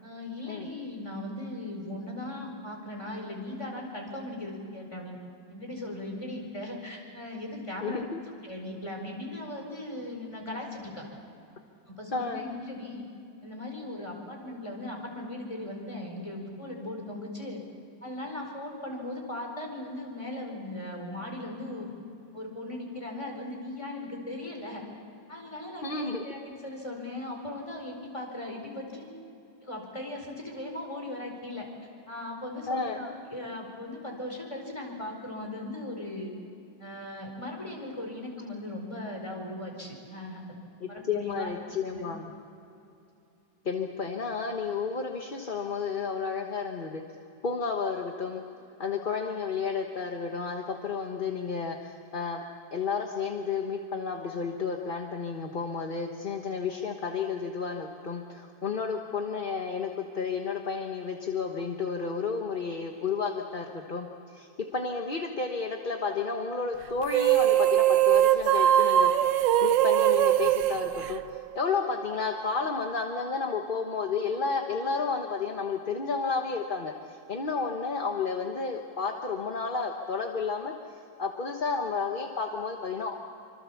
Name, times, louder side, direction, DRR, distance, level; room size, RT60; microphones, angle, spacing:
voice 1, 0.0-5.2 5.5-8.0 8.4-11.1 11.9-13.0 13.4-17.6 18.0-21.9 22.3-24.8 25.3-29.1 29.6-31.7 32.1-36.3 36.8-40.6 40.9-41.5 41.8-42.0, left 1 dB, 15° left, 1 dB, 4.7 m, -38 dB
voice 2, 7.8-8.2 12.1-12.4 25.8-26.2 32.7-33.0 40.8-42.3 43.6-47.0 47.4-48.4 48.8-52.4 52.7-69.1 69.4-80.7 81.2-83.1, left 5 dB, 30° left, 2 dB, 1.2 m, -32 dB
sound 1, 67.0-71.8, right 12 dB, 80° right, 1.5 m, -22 dB
26.5 x 25.5 x 7.2 m, 2.7 s
omnidirectional pair, 2.0 m